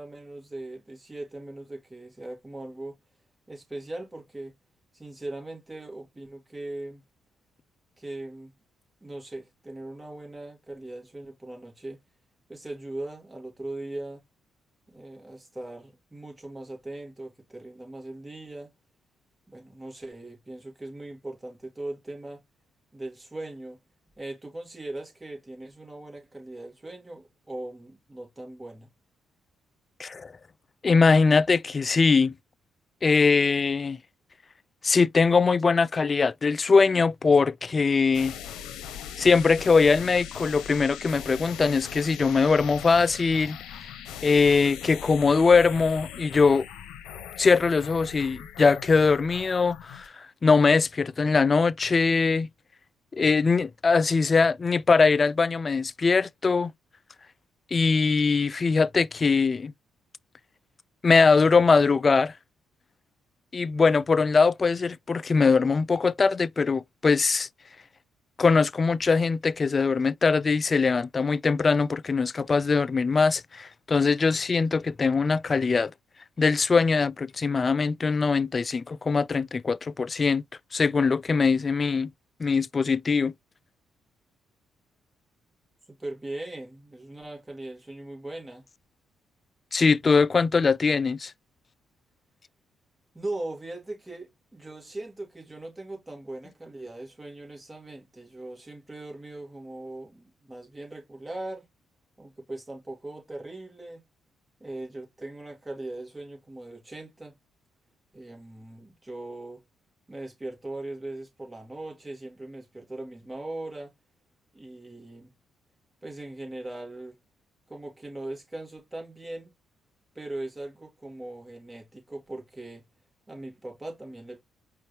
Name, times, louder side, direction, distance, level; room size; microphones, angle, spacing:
voice 1, 0.0-3.0 3.5-4.5 4.9-7.0 8.0-8.5 9.0-12.0 12.5-14.2 14.9-18.7 19.5-22.4 22.9-23.8 24.2-28.9 85.9-88.7 93.1-101.7 102.2-104.0 104.6-107.4 108.1-109.6 110.1-113.9 114.5-115.3 116.0-117.2 117.7-119.5 120.1-122.8 123.3-124.4, right 2 dB, 15° right, 3.1 m, -39 dB
voice 2, 30.0-30.3 30.8-32.3 33.0-34.0 34.8-38.3 39.2-43.6 44.2-46.7 47.4-52.5 53.1-56.7 57.7-59.7 61.0-62.3 63.5-67.5 68.4-75.9 76.4-80.4 80.7-82.1 82.4-83.3 89.7-91.3, left 4 dB, 35° left, 0.3 m, -22 dB
sound 1, 38.1-50.1, left 9 dB, 90° left, 0.9 m, -40 dB
5.1 x 3.6 x 2.8 m
cardioid pair, 90°, 0 cm